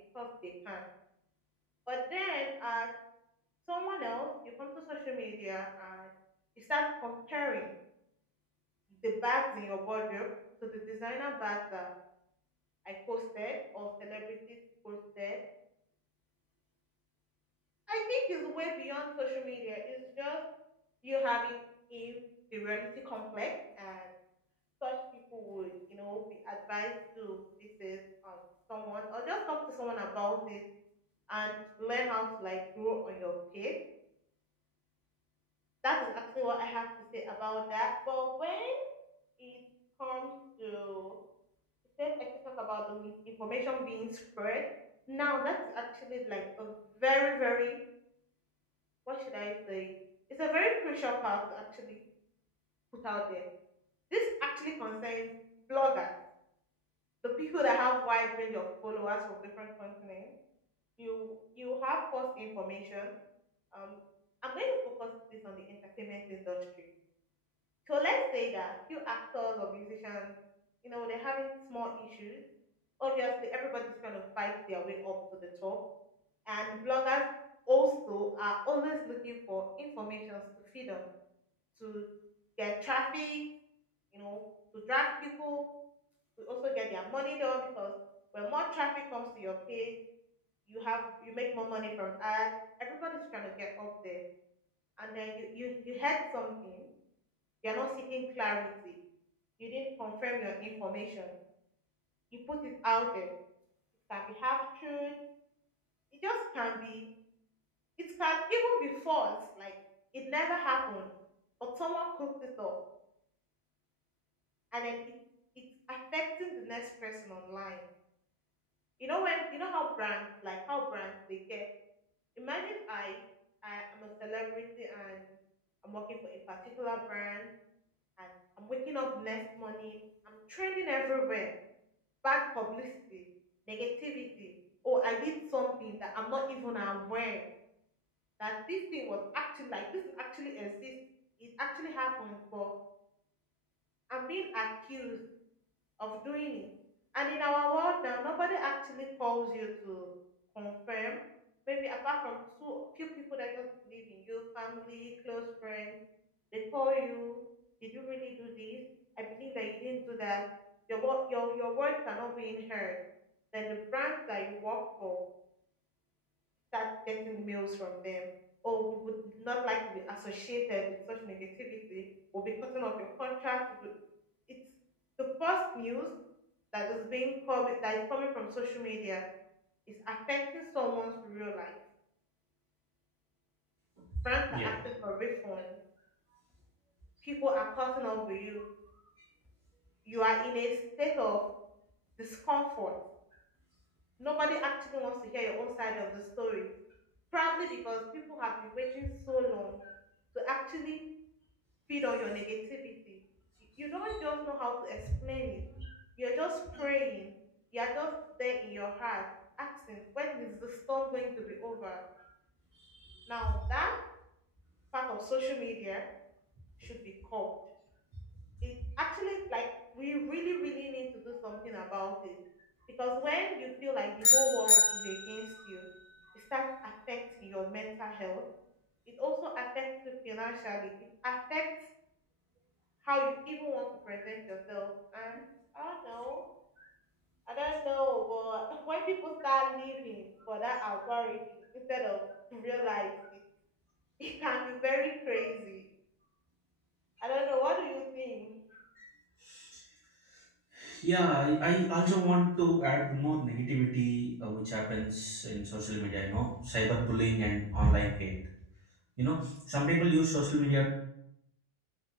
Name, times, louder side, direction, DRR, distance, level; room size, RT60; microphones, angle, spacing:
voice 1, 0.1-0.8 1.9-2.9 3.7-4.3 4.6-6.1 6.6-7.7 9.0-10.3 10.6-11.9 12.9-14.6 14.8-15.4 17.9-20.4 21.0-21.6 21.9-22.2 22.5-23.5 23.8-24.1 24.8-24.9 25.3-27.4 27.8-28.0 28.2-28.4 28.7-30.6 31.3-31.5 31.8-33.7 35.8-36.9 37.1-38.9 39.4-39.6 40.0-40.3 40.6-41.2 42.0-42.3 42.6-43.1 43.4-44.6 45.1-46.7 47.0-47.8 49.1-49.9 50.4-52.0 53.0-53.4 54.1-55.3 55.7-56.1 57.2-60.3 61.0-63.1 63.7-64.0 64.4-65.1 65.4-65.6 66.0-66.9 67.9-70.3 70.8-72.4 73.0-75.1 75.6-75.8 76.5-77.2 77.7-80.4 80.7-81.0 81.8-82.0 82.6-83.4 84.1-84.4 84.7-85.7 86.4-87.9 88.3-89.9 90.7-92.5 92.8-94.2 95.0-96.8 97.6-98.9 99.6-101.3 102.5-102.6 102.8-103.3 104.1-105.1 106.2-107.1 108.2-109.7 110.1-111.1 111.8-112.3 112.6-112.7 114.7-115.0 115.9-117.8 119.0-121.7 122.4-123.2 123.6-125.2 125.8-127.5 128.2-128.3 128.6-130.0 130.3-131.5 132.2-133.2 133.7-134.5 134.8-137.4 138.4-140.0 140.3-140.9 141.4-142.7 144.1-145.2 146.0-146.7 147.1-150.1 150.6-151.2 151.7-153.6 153.9-155.9 156.5-157.4 157.9-158.8 159.2-160.4 160.9-162.9 163.5-165.2 166.7-168.3 168.6-172.0 172.3-172.4 172.7-173.9 175.4-176.1 176.7-179.2 180.1-181.7 184.2-185.7 187.2-188.6 190.1-191.4 192.2-192.9 194.2-196.7 197.3-198.0 198.3-199.8 200.3-201.0 201.9-203.2 203.8-205.6 206.2-207.3 207.7-208.1 208.4-209.2 209.6-212.0 213.3-213.9 214.9-216.0 216.8-217.0 217.3-217.5 218.6-219.6 219.9-222.4 223.0-225.8 226.5-228.4 229.2-229.8 230.2-230.9 231.2-231.6 233.0-235.4 235.7-236.4 237.5-241.4 241.9-242.2 242.5-243.1 244.2-245.8 247.2-248.5, left 1 dB, ahead, -3 dB, 0.3 m, -36 dB
voice 2, 212.8-213.3 235.3-235.4 248.7-249.1 249.4-249.8 250.7-258.3 259.2-260.8, right 1 dB, 40° right, -8 dB, 0.6 m, -30 dB
sound 1, 224.2-225.6, left 4 dB, 85° left, 0.9 m, -26 dB
2.7 x 2.3 x 2.5 m, 0.73 s
omnidirectional pair, 1.0 m